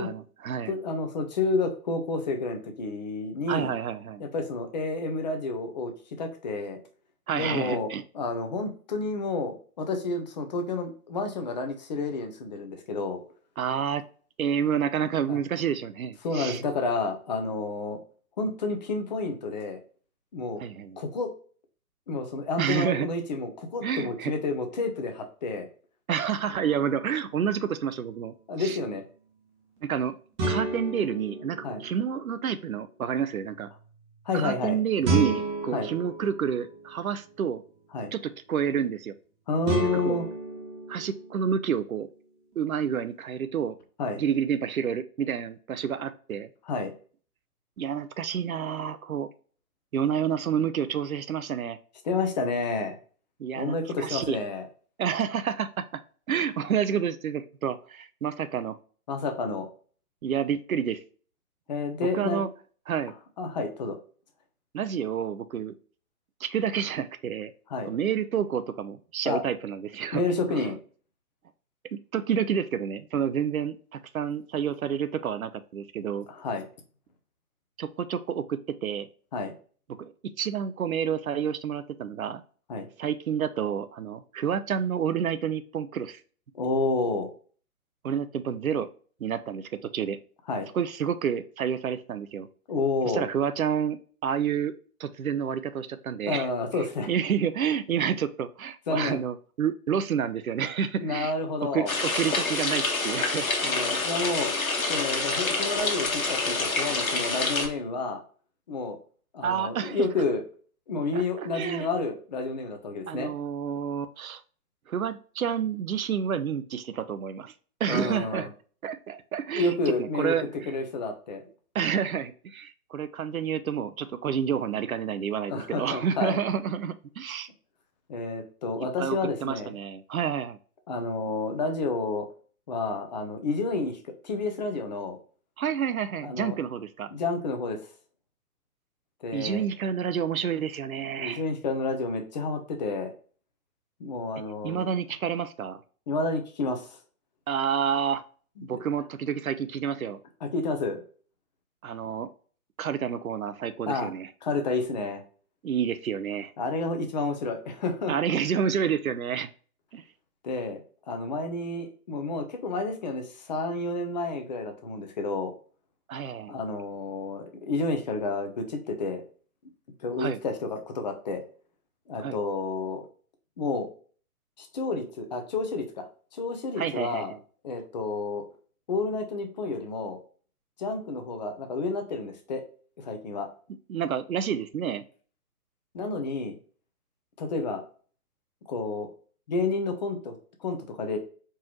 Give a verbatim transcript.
はい。あの、その中学、高校生ぐらいの時はいはに、いはいはい。やっぱりその エーエム ラジオを聞きたくて、ではいはいはい。も、あの、ほんとにもう、私、その東京のマンションが乱立してるエリアに住んでるんですけど、ああ、エーエムはなかなか難はい。しいでしょうね。そうなんです。だから、あの、ほんとにピンポイントで、もう、はいはい。ここ、もうそのアンテナの位置もここってもう決めて、もうテープで貼って、いや、もうでも、同じことしてました、僕も。あ、ですよね。なんかあの、カーテンレールに、なんかこうはい。紐のタイプの分かります？なんか、はいカーテンはいはい。レールにこうはい。紐をくるくる這わすと、はい。ちょっと聞こえるんですよ。あなんかこう、あ、端っこの向きをこう、うまい具合に変えると、はい。ギリギリ電波拾えるみたいな場所があって、はい。いや、懐かしいな、こう、夜な夜なその向きを調整してましたね。してましたね。いや、懐同じことしてますかしい。ね。同じことしてたとは、まさかの。まさかの。いや、びっくりです。えーで、な僕あのはい。あ、はい、どうぞ。ラジオを僕、聞くだけじゃなくて、はい。メール投稿とかもしちゃうタあ、イプなんですよ。メール職人。時々ですけどね、その全然たくさん採用されるとかはなかったですけど、はい。ちょこちょこ送ってて、はい。僕一番こうメールを採用してもらってたのが、はい。最近だと、あの、フワちゃんのオールナイトニッポンクロス、おお。オールナイトニッポンゼロになったんですけど、途中で。はい。そこですごく採用されてたんですよ。おそしたらフお。ワちゃん、ああいう突然の終わり方をしちゃったんで、ああ、そうですね。今ちょっと、残念。あの、ロロスなんですよね。なるほど。送送り先がないっていう。ええ、いやもう、その、ね、そそのラジオを聞いたっていうことは、もうそのラジオネームは、もう、ああの、よあ。く、もう耳よ馴染みのあるラジオネームだったわけですあね。の、フワちゃん自身は認知してたと思います。うーん。よちょっとね、くメール送っこれてくれる人だって。これ完全に言うともうちょっと個人情報になりかねないんで言わないですけど。はい。えっと、いっぱい私は送ってましたですね、ね。はいはいはい。あの、ラジオは、あの、伊集院光 ティービーエス ラジオの、はいはいはいはい。ジャンクのあの、方ですか？ジャンクの方です。伊集院で、光のラジオ面白いですよ伊集ね。院光のラジオめっちゃハマってて、もうあえ、未だの、に聞かれますか？未だに聞きます。ああ、僕でも時々最近聞いてますよ。あ、聞いてます？あの、カルタのコーナー最高ですよあ、ね。カルタいいっすね。いいですよね。あれが一番面白い。あれが一番面白いですよね。で、あの、前に、もうもう結構前ですけどね、さん、よねんまえぐらいだと思うんですけど、はいはいはい。あの、伊集院光が愚痴ってて、愚痴ってた人がことがあって、あはい。と、もう、視聴率あ、聴取率か。聴取はい率は、はいはいはい。えっと、オールナイトニッポンよりも、ジャンクの方がなんか上になってるんですって、最近は。なんからしいですね。なのに、例えば、こう、芸人のコントコントとかで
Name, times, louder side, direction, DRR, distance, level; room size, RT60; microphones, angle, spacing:
voice 1, 0.0-0.8 3.5-4.2 7.3-8.0 13.6-14.0 14.4-16.6 20.6-21.0 22.6-23.1 23.8-24.3 26.1-28.8 29.8-30.1 30.5-33.7 34.3-37.6 38.1-39.1 39.8-40.2 40.9-42.1 42.6-43.8 44.2-46.5 47.8-49.3 49.9-51.8 53.4-54.4 55.0-56.0 56.3-58.8 60.2-61.0 62.1-62.5 62.9-63.1 64.7-65.7 66.4-67.5 67.9-70.2 70.5-70.7 71.9-76.3 77.8-79.1 80.0-80.1 80.4-82.4 83.0-86.2 88.0-88.9 89.2-90.2 90.7-92.5 93.1-94.7 95.0-96.5 97.1-101.3 101.7-103.8 109.4-110.1 111.1-111.2 111.5-111.9 113.1-114.4 114.9-117.5 117.8-118.5 118.8-120.7 121.7-127.5 129.0-130.6 135.6-137.1 139.3-141.4 144.6-145.8 147.5-148.2 148.6-150.2 151.8-152.3 152.8-154.3 155.6-156.5 158.1-159.5 159.9-160.0 166.1-166.6 170.2-170.4 172.2-172.4 176.8-177.4 183.9-185.0, right 8 dB, 65° right, 12 dB, 0.6 m, -29 dB
voice 2, 0.7-3.7 4.2-5.9 6.2-6.8 7.3-13.2 15.3-15.4 16.2-18.0 18.4-19.8 20.3-20.6 21.0-21.3 22.1-25.7 28.5-29.0 31.6-31.8 34.3-34.8 35.7-35.9 37.9-38.1 39.5-40.3 44.0-44.2 46.7-46.9 52.0-53.0 53.6-54.7 59.1-59.7 61.7-62.4 63.4-64.0 67.7-67.9 69.2-69.4 70.1-70.8 76.3-76.6 79.3-79.5 82.7-82.9 86.5-87.3 90.5-90.7 92.7-93.3 96.2-97.1 98.9-99.2 101.0-101.9 103.6-104.5 104.9-108.2 108.7-109.0 109.3-110.4 110.9-113.3 117.9-118.5 119.5-120.4 120.7-121.4 125.5-126.4 128.1-129.7 130.9-132.3 132.7-135.2 136.2-136.6 137.1-137.8 139.2-139.6 141.2-143.1 144.0-144.9 146.1-147.0 148.6-148.8 150.4-151.0 153.9-154.1 154.4-155.2 156.6-158.1 160.4-160.8 161.1-165.5 166.5-169.2 170.0-171.4 172.1-173.0 173.6-173.9 174.6-176.1 176.3-177.3 177.6-178.4 178.9-180.2 180.8-182.6 183.0-183.5 185.9-186.6 187.4-187.8 188.7-189.1 189.5-191.2, left 3 dB, 30° left, 5 dB, 0.6 m, -30 dB
sound 1, 26.5-27.4 30.4-32.5 35.0-37.2 39.7-41.8, right 2 dB, 20° right, 0.8 m, -32 dB
sound 2, 101.9-107.7, left 3 dB, 60° left, 1.3 m, -27 dB
4.5 x 3.1 x 3.0 m, 0.42 s
figure-of-eight pair, 130°, 45 cm